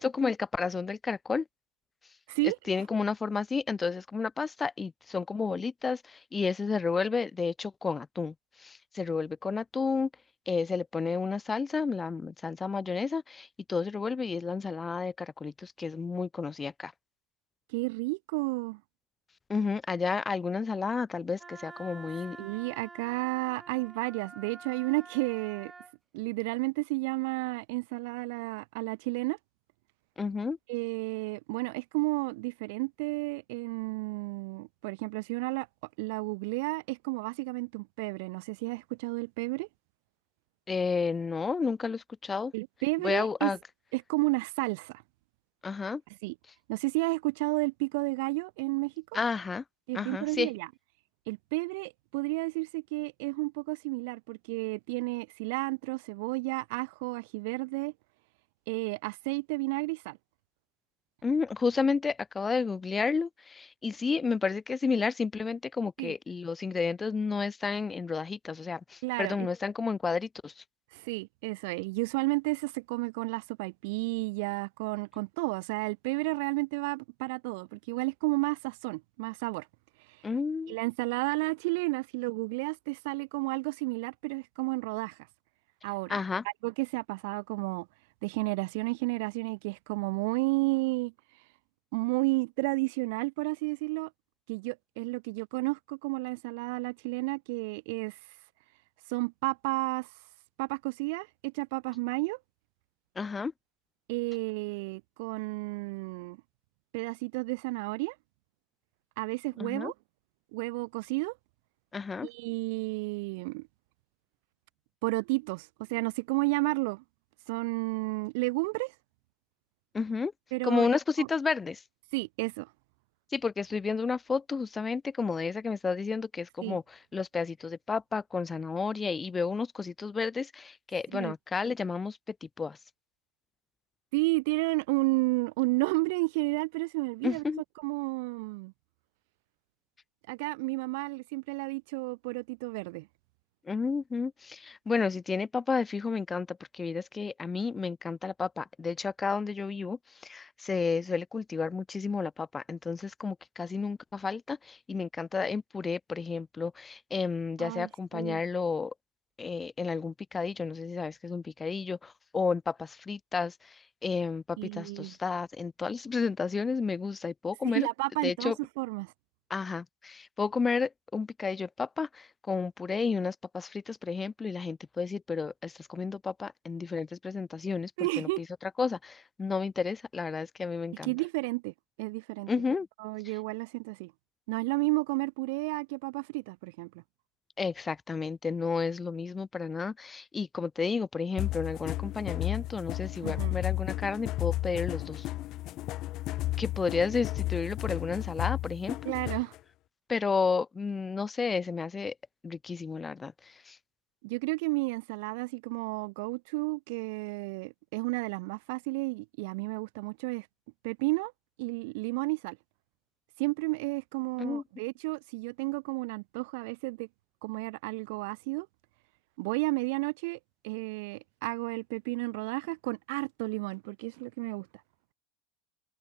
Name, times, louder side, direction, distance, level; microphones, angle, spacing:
voice 1, 0.0-1.4 2.7-10.1 10.5-16.9 19.5-22.4 30.2-30.6 40.7-42.5 43.0-43.6 45.6-46.0 49.1-49.6 49.9-50.5 61.2-70.6 80.2-80.8 86.1-86.4 103.2-103.5 109.6-109.9 111.9-112.3 119.9-120.3 120.6-121.8 123.3-132.8 137.2-137.6 143.7-158.9 159.4-167.9 168.2-168.6 169.5-177.9 178.2-178.5 178.8-181.1 182.5-182.9 187.6-195.3 196.6-199.0 200.1-202.1 202.4-203.8 214.4-214.6, left 5 dB, 15° left, 0.9 m, -31 dB
voice 2, 17.7-18.8 22.4-25.7 26.1-29.4 30.7-35.7 36.0-39.7 42.5-43.5 43.9-45.0 46.2-46.3 46.7-49.0 49.9-50.7 51.3-57.9 58.7-60.2 66.0-66.1 69.0-69.5 70.9-79.7 80.7-85.2 85.8-86.2 86.6-87.9 88.2-91.1 91.9-94.1 94.5-98.2 99.1-100.1 100.6-102.4 104.1-106.4 106.9-108.1 109.2-109.9 110.5-111.3 112.2-113.7 115.0-117.0 117.5-118.9 120.5-120.9 121.2-121.3 122.1-122.7 126.6-126.8 131.1-131.3 134.1-137.4 137.8-138.7 140.3-143.1 157.6-158.4 164.6-165.1 167.6-169.1 178.0-178.4 181.0-181.7 182.0-182.5 183.0-184.1 184.5-187.0 193.2-193.6 199.0-199.5 204.2-210.5 210.8-211.3 211.6-212.6 213.4-217.1 217.4-218.7 219.4-220.4 220.6-224.7, right 26 dB, 70° right, 1.6 m, -32 dB
Wind instrument woodwind instrument, 21.4-25.9, right 4 dB, 15° right, 4.3 m, -48 dB
sound 1, 191.4-199.6, left 16 dB, 45° left, 0.6 m, -33 dB
supercardioid pair, 140°, 0 cm